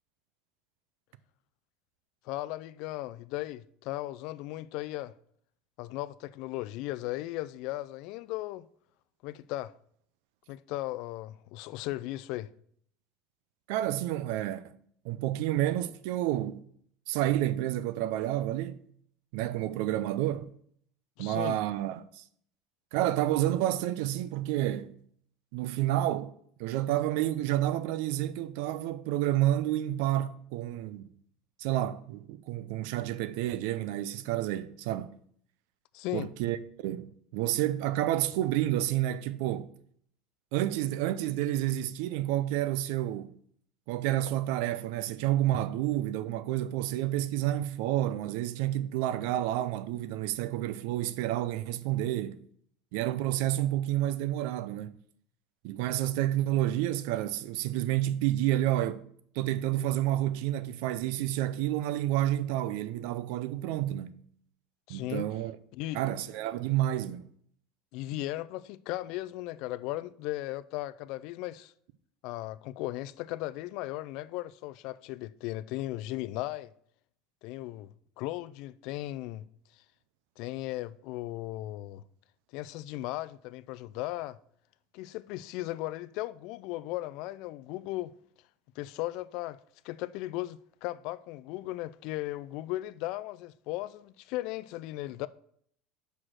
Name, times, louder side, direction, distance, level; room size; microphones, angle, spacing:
voice 1, 2.3-5.1 5.8-8.6 9.2-9.7 10.5-12.5 21.2-21.6 35.9-36.3 64.9-65.3 65.7-66.0 67.9-71.7 72.2-76.7 77.4-79.4 80.4-82.0 82.5-84.4 84.9-88.1 88.8-89.6 89.8-95.3, left 16 dB, 50° left, 0.3 m, -36 dB
voice 2, 13.7-14.8 15.0-16.6 17.1-18.8 19.3-20.5 21.2-22.2 22.9-24.9 25.5-26.3 26.6-31.1 31.6-35.1 36.1-39.7 40.5-43.3 43.9-52.4 52.9-55.0 55.6-59.0 59.3-64.2 64.9-65.6 65.9-67.2, right 13 dB, 60° right, 0.5 m, -30 dB
5.7 x 5.0 x 6.2 m
cardioid pair, 175°, 0 cm